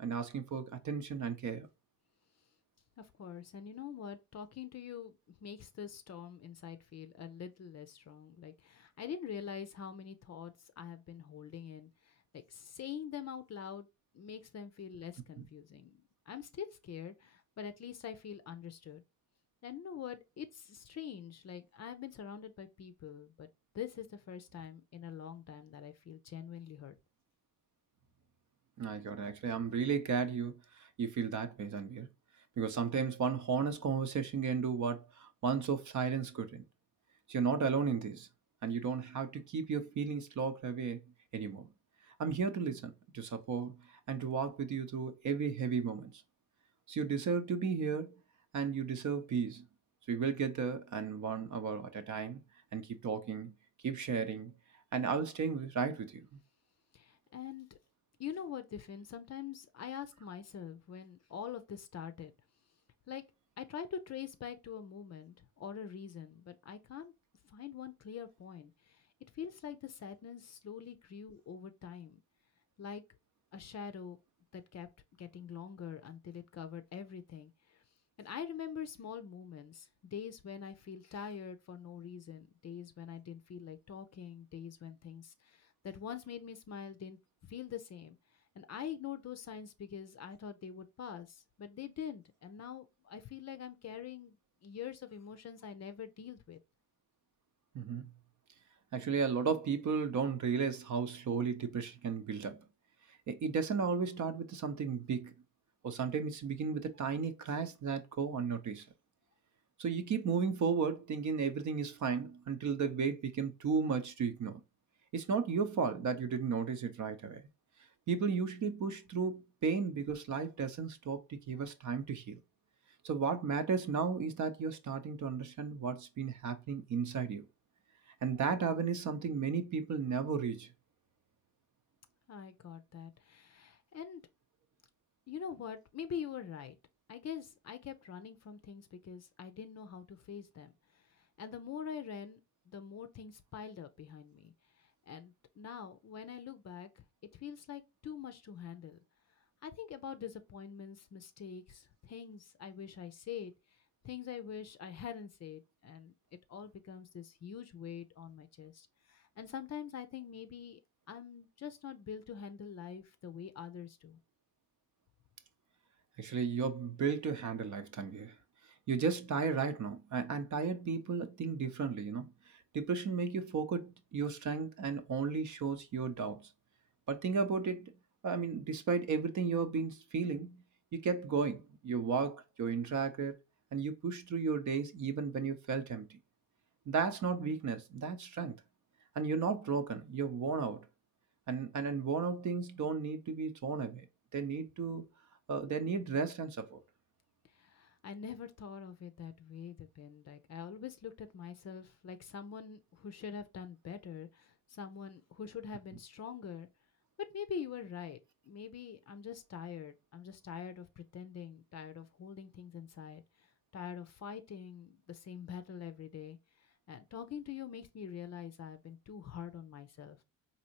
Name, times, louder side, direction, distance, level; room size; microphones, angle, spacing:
voice 1, 0.0-1.7 15.4-15.5 28.8-32.1 32.6-36.6 37.3-38.3 38.6-41.0 41.3-41.7 42.2-46.1 46.9-48.2 48.5-49.6 50.1-52.4 52.7-53.5 53.8-54.5 54.9-56.4 97.7-98.1 98.9-102.6 103.3-105.3 105.8-108.9 109.8-114.6 115.1-117.4 118.1-122.4 123.0-127.4 128.2-130.7 166.2-168.3 168.9-172.3 172.7-176.5 177.1-177.9 178.2-180.6 180.9-183.3 183.7-186.2 186.9-188.5 189.2-190.9 191.5-194.1 194.3-195.0 195.5-196.8, right 5 dB, 45° right, 0.7 m, -34 dB
voice 2, 3.0-5.1 5.4-13.9 14.1-16.0 16.3-19.0 19.6-23.5 23.7-27.0 56.9-57.7 58.2-62.3 63.1-63.2 63.6-67.1 67.4-69.1 69.3-72.2 72.8-73.0 73.5-74.2 74.5-74.9 75.2-77.8 78.2-88.2 88.6-94.4 94.6-96.6 132.3-134.2 135.3-136.8 137.1-142.4 142.7-146.9 147.3-149.0 149.6-153.5 154.0-160.8 161.1-164.2 197.5-206.7 207.3-208.2 208.4-213.5 213.7-220.2, left 8 dB, 40° left, 0.6 m, -45 dB
4.1 x 2.7 x 2.8 m
supercardioid pair, 65°, 42 cm